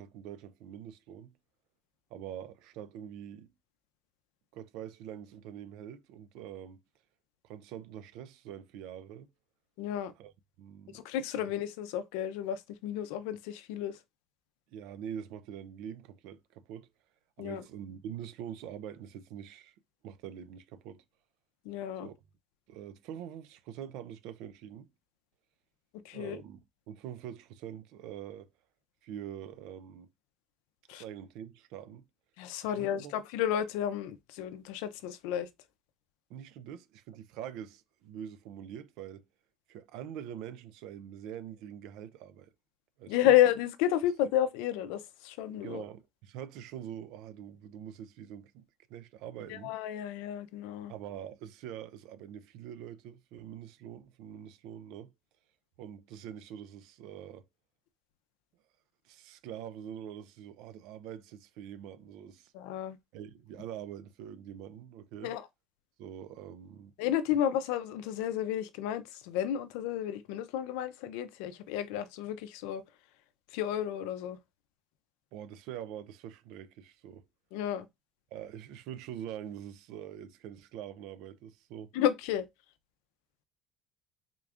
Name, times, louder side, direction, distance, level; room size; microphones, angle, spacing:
voice 1, 0.0-1.3 2.1-3.5 4.5-6.8 7.4-9.3 10.2-10.3 10.6-11.0 14.7-16.9 17.4-19.7 20.0-21.0 22.0-22.1 22.7-24.9 26.1-26.6 26.9-28.5 29.0-30.1 30.9-32.1 32.6-33.1 36.3-39.2 39.7-42.5 43.0-43.4 45.6-49.7 50.9-55.1 55.8-57.4 59.0-62.5 63.1-65.3 66.0-66.9 75.3-77.2 78.3-81.9, right 9 dB, 75° right, 0.4 m, -44 dB
voice 2, 9.8-10.1 10.9-14.0 17.4-17.6 21.7-22.1 26.0-26.4 30.9-31.0 32.4-35.5 43.1-45.8 49.5-50.9 62.5-63.0 65.2-65.5 67.0-72.8 73.5-74.4 77.5-77.9 81.9-82.5, left 11 dB, 85° left, 0.4 m, -31 dB
3.7 x 2.4 x 3.4 m
supercardioid pair, 100°, 0 cm